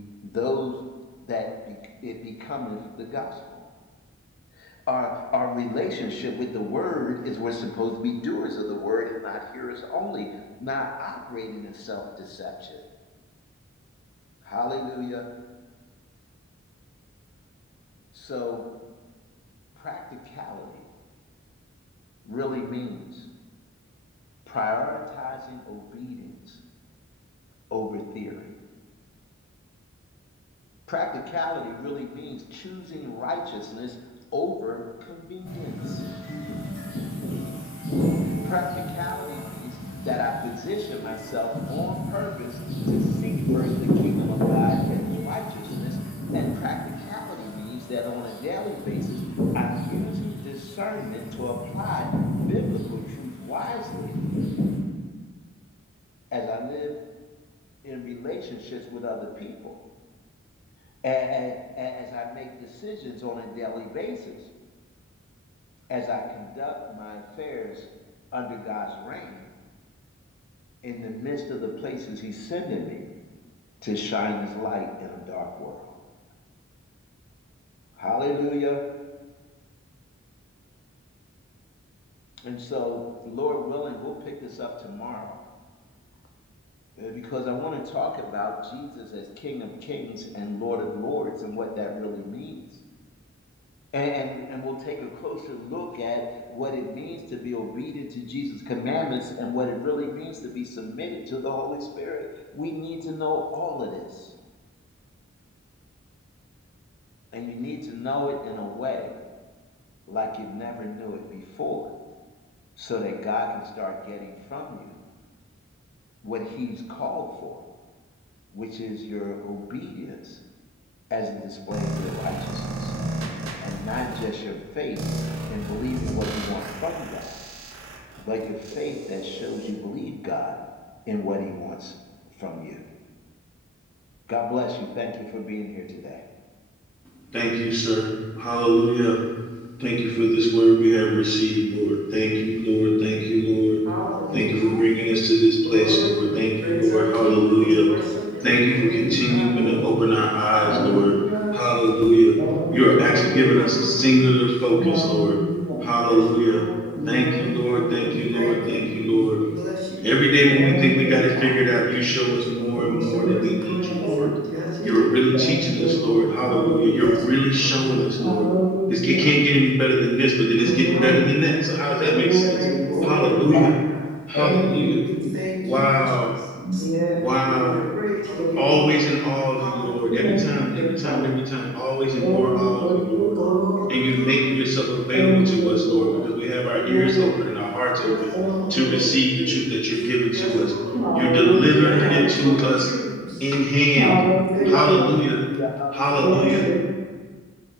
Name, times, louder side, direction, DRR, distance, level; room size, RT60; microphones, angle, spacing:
voice 1, 0.2-0.8 1.3-1.8 2.0-3.6 4.6-12.8 14.4-15.2 18.1-18.6 19.8-20.8 22.2-23.3 24.5-26.6 27.7-28.5 30.9-34.0 34.3-36.0 38.2-42.6 42.9-46.0 46.3-49.2 49.5-52.1 52.5-54.2 56.3-56.9 57.8-59.8 61.0-64.4 65.9-67.9 68.3-69.4 70.8-73.0 73.8-76.0 78.0-78.8 82.4-85.3 87.0-92.6 93.9-96.2 96.5-102.3 102.5-104.3 107.3-109.1 110.1-111.8 112.8-114.9 116.2-117.6 118.5-120.4 121.1-122.9 123.6-125.0 125.5-127.4 128.2-130.6 131.1-131.9 132.3-132.8 134.3-136.2 173.5-173.7 174.3-174.5 194.0-194.1 194.6-194.8 195.5-196.1, left 3 dB, 50° left, 4 dB, 0.3 m, -31 dB
sound 1, 35.4-50.6 50.9-54.8, left 1 dB, 90° left, 0.9 m, -28 dB
sound 2, 121.7-124.2 125.0-129.7, right 1 dB, 90° right, 0.5 m, -32 dB
voice 2, 137.3-139.2 139.8-143.9 144.3-147.9 148.4-151.1 151.5-152.4 152.7-155.4 155.8-156.6 157.1-159.4 160.0-164.3 164.8-168.4 168.9-172.6 173.0-173.7 174.3-175.0 175.6-176.3 177.1-177.8 178.6-183.3 183.9-188.3 188.7-190.7 191.1-192.9 193.4-194.2 194.7-195.4 195.9-196.6, equal, 5° left, -6 dB, 0.6 m, -21 dB
voice 3, 143.8-144.8 145.6-146.3 146.6-149.6 150.5-151.6 152.4-154.1 154.6-155.4 155.8-158.9 159.3-160.3 161.5-165.2 167.0-168.0 168.8-169.7 170.9-172.2 172.5-174.0 175.0-176.9 177.7-179.3 179.5-180.5 183.4-185.1 187.9-188.8 190.3-191.0 191.9-193.4 194.2-195.2 196.0-196.8, equal, 65° right, -3 dB, 0.9 m, -30 dB
voice 4, 148.9-149.3 149.6-149.9 150.7-150.9 152.4-153.8 154.8-155.8 157.0-159.4 160.5-161.5 162.8-164.2 165.3-167.0 168.2-169.3 170.6-171.2 172.0-173.5 174.4-175.3 176.6-177.9 178.3-178.7 180.1-181.2 182.2-183.9 185.1-186.2 186.8-187.3 188.3-189.6 190.9-192.6 194.0-195.1 196.2-196.8, right 1 dB, 40° right, -3 dB, 0.8 m, -23 dB
5.8 x 2.6 x 2.5 m, 1.4 s
head